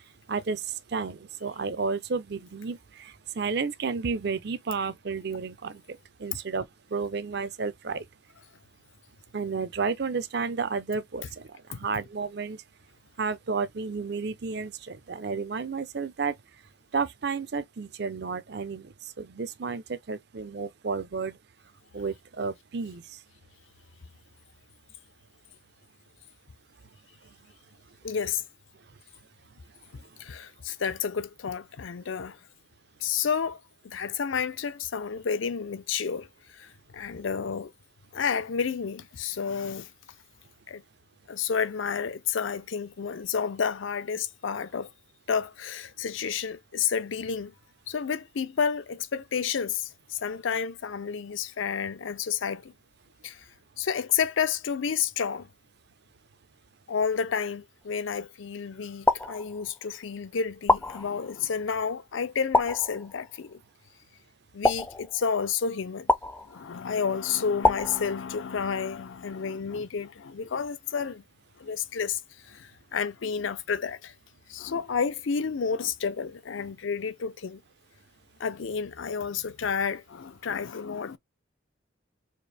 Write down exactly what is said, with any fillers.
at this time. So I also believe silence can be very powerful during conflict. Instead of proving myself right, and I try to understand the other person. And hard moments have taught me humility and strength, and I remind myself that tough times are teacher, not enemies. So this mindset helps me move forward with uh, peace. Yes, so that's a good thought, and uh, so that's a mindset sound very mature, and uh, I admiring me. So so admire it's uh, I think one of the hardest part of tough situation is uh, dealing so with people expectations sometimes families friend and society so accept us to be strong all the time. When I feel weak I used to feel guilty about it, so now I tell myself that feeling weak it's also human. I also myself to cry and when needed because it's a restless and pain after that. So I feel more stable and ready to think. Again, I also try try to not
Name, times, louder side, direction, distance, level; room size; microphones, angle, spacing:
voice 1, 0.0-8.0 9.3-12.6 13.2-16.4 16.9-21.4 21.9-23.2 29.9-30.2, right 5 dB, 55° right, 0.6 m, -32 dB
voice 2, 28.0-28.4 30.2-32.4 33.0-36.3 36.5-37.7 38.1-39.9 40.7-40.8 41.3-44.9 45.3-47.5 47.9-52.7 53.2-53.4 53.8-55.5 56.9-63.6 64.5-66.1 66.5-71.2 71.6-72.2 72.5-74.1 74.5-77.6 78.4-81.2, left 6 dB, 75° left, 0.5 m, -30 dB
sound 1, 59.1-60.0 60.7-61.6 62.5-63.4 64.6-65.5 66.1-66.9 67.6-68.6, left 2 dB, 10° left, 0.4 m, -27 dB
4.4 x 2.6 x 3.3 m
head